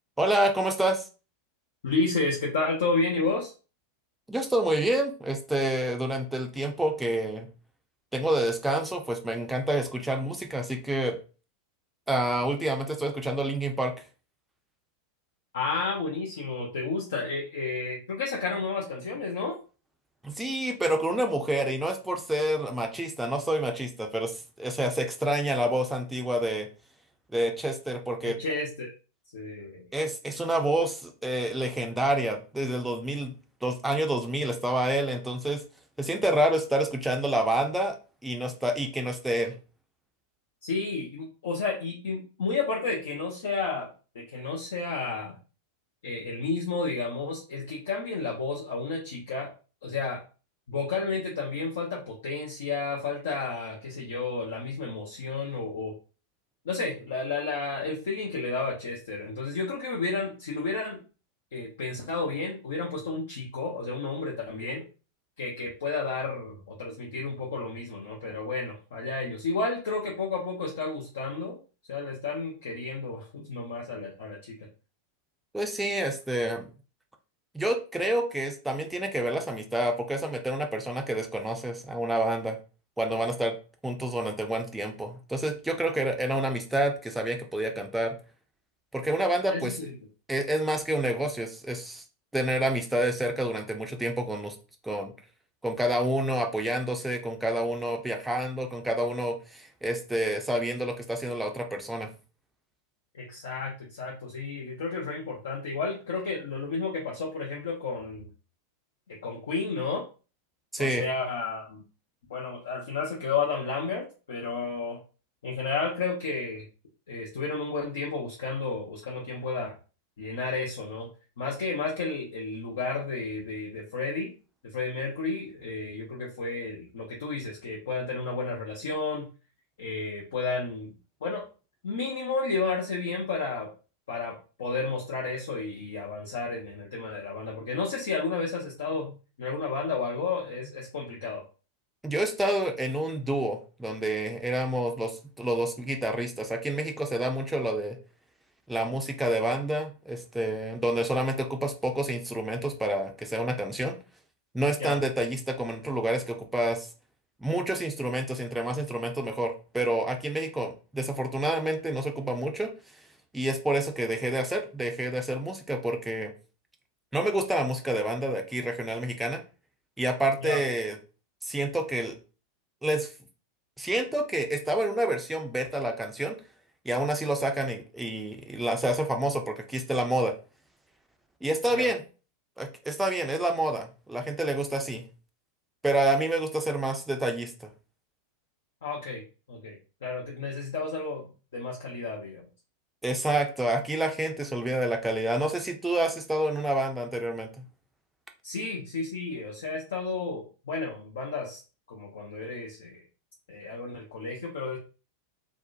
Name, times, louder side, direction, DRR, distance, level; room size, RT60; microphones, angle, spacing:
voice 1, 0.2-1.1 4.3-7.5 8.1-11.2 12.1-13.9 20.2-26.7 27.3-28.4 29.9-33.4 33.6-35.6 36.0-38.0 38.2-39.5 75.5-76.7 77.5-82.6 83.0-83.6 83.8-88.2 88.9-89.8 90.3-92.0 92.3-94.5 94.8-95.1 95.6-102.1 110.7-111.0 142.0-148.0 148.7-154.0 154.5-156.9 157.4-162.7 163.3-166.3 167.1-169.4 170.0-171.0 171.4-172.2 172.8-173.1 173.8-176.4 176.8-180.3 181.4-182.0 182.6-185.1 185.8-187.5 193.0-197.6, right 1 dB, 5° right, 4 dB, 0.4 m, -28 dB
voice 2, 1.8-3.5 15.5-19.6 28.2-28.9 29.3-29.9 40.6-43.9 44.1-45.4 46.0-49.5 49.8-50.2 50.7-55.9 56.7-61.0 61.5-64.8 65.4-71.6 71.9-74.6 89.5-89.9 103.1-108.3 109.1-110.0 110.8-111.8 112.3-115.0 115.4-116.7 117.1-119.7 120.2-121.1 121.4-124.3 124.6-129.3 129.8-130.9 131.2-131.4 131.8-133.7 134.1-141.4 154.8-155.0 170.4-170.6 181.7-181.9 188.8-189.2 189.5-192.5 198.4-201.6 201.9-203.0 203.5-204.8, left 4 dB, 60° left, -2 dB, 0.5 m, -32 dB
2.6 x 2.1 x 2.4 m, 0.35 s
figure-of-eight pair, 90°, 0 cm